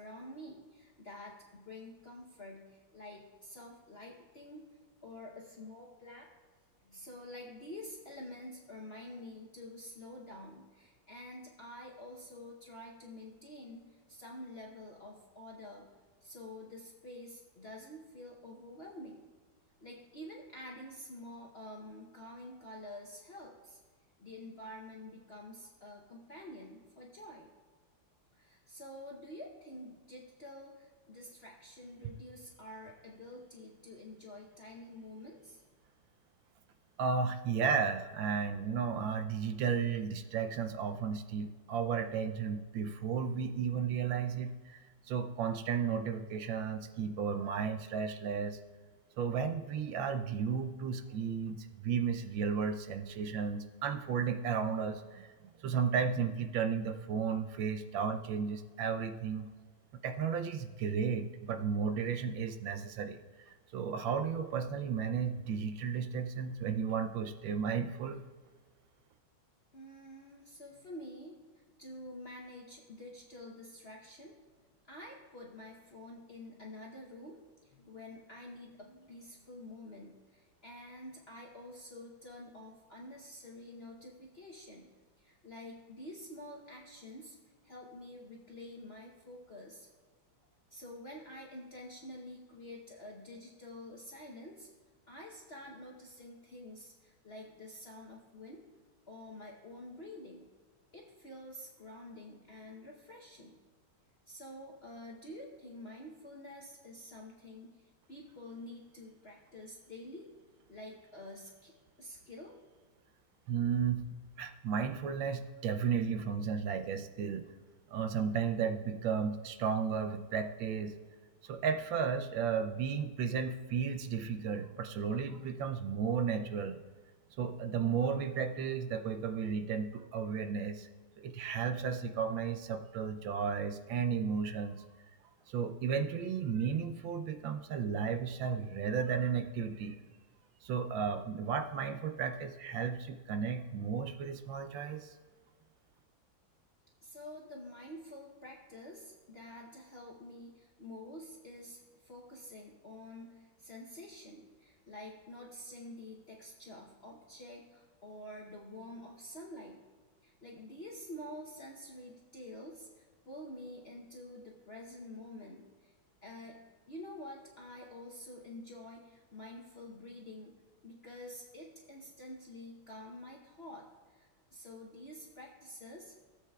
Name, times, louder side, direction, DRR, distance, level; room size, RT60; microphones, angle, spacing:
voice 1, 0.0-4.7 5.0-6.3 6.8-15.9 16.2-19.2 19.8-23.8 24.2-27.5 28.3-35.6 69.7-71.4 71.8-74.3 74.9-84.9 85.2-87.4 87.6-89.9 90.7-94.7 95.1-98.6 99.1-100.5 100.9-103.6 104.3-110.3 110.7-112.6 147.0-159.8 160.2-165.9 166.2-170.5 170.8-176.1, left 1 dB, 50° left, -2 dB, 0.7 m, -48 dB
voice 2, 37.0-48.6 49.2-55.3 55.6-59.5 59.9-63.2 63.5-68.2 113.5-114.0 114.4-117.4 117.9-121.0 121.4-126.8 127.4-130.9 131.2-134.9 135.5-140.0 140.6-145.1, right 6 dB, 75° right, 8 dB, 1.3 m, -34 dB
16.0 x 8.0 x 2.3 m, 1.5 s
omnidirectional pair, 2.2 m